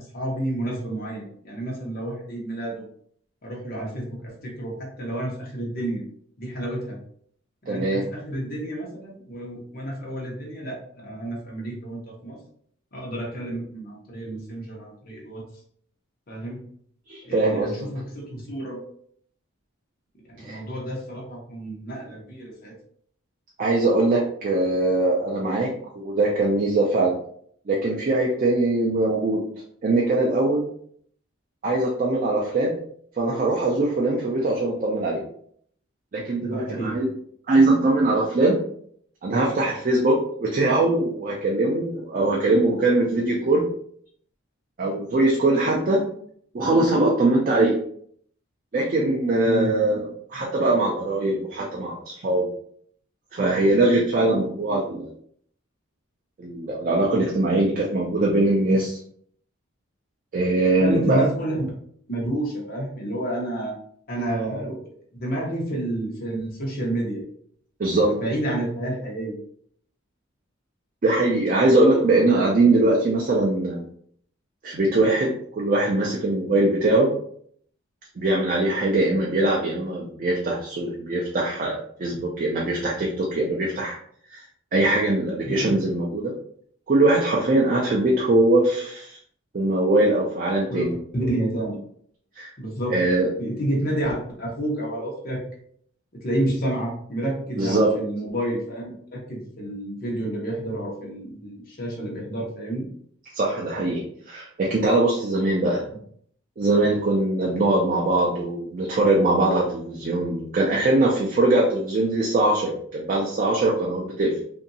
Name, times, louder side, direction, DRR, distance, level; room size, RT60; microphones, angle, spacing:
voice 1, 0.1-2.9 3.4-6.0 6.4-7.0 7.7-12.4 12.9-15.4 16.3-16.6 17.2-18.8 20.3-22.7 36.4-37.0 49.4-49.7 60.8-61.6 62.1-63.7 64.1-64.8 65.1-67.2 68.0-69.4 85.4-85.8 90.7-90.8 91.1-91.8 92.6-93.0 93.4-95.4 96.2-102.9, right 1 dB, 45° left, -3 dB, 0.9 m, -30 dB
voice 2, 7.7-8.0 17.1-17.7 20.4-20.6 23.6-27.1 27.7-29.4 29.8-30.7 31.6-32.8 33.2-35.2 36.1-37.1 37.5-38.6 39.2-43.6 44.8-46.0 46.5-47.8 48.7-50.0 50.3-52.5 53.3-55.1 56.4-59.0 60.3-61.3 67.8-68.1 71.0-73.8 74.6-77.1 78.2-84.0 84.3-84.4 84.7-86.3 86.9-89.2 89.5-90.9 92.4-92.5 92.9-93.3 97.6-97.9 103.3-105.8 106.6-114.4, right 2 dB, 40° right, -2 dB, 0.4 m, -21 dB
2.7 x 2.6 x 2.6 m, 0.63 s
head